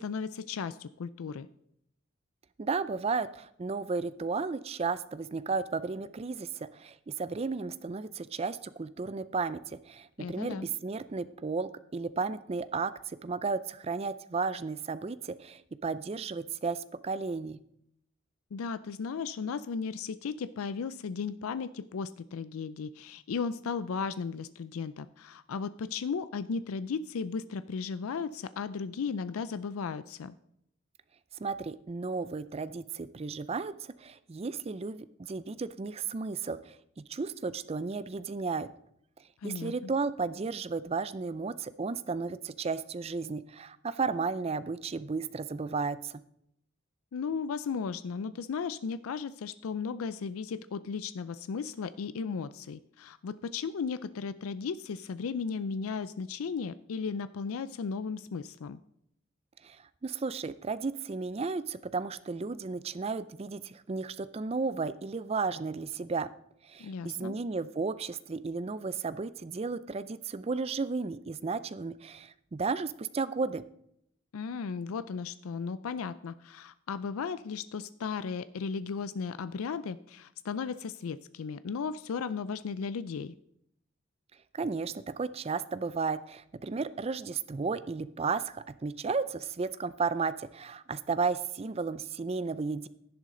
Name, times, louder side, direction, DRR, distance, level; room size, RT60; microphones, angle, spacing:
voice 1, 0.0-1.5 10.2-10.7 18.5-30.3 39.4-39.9 47.1-58.8 66.8-67.4 74.3-83.3, left 5 dB, 85° left, 14 dB, 0.4 m, -35 dB
voice 2, 2.6-17.6 31.4-36.8 37.1-38.7 39.4-46.2 59.6-66.3 66.6-73.6 84.5-92.9, right 4 dB, 30° right, 15 dB, 0.4 m, -34 dB
11.5 x 10.5 x 3.8 m, 0.74 s
head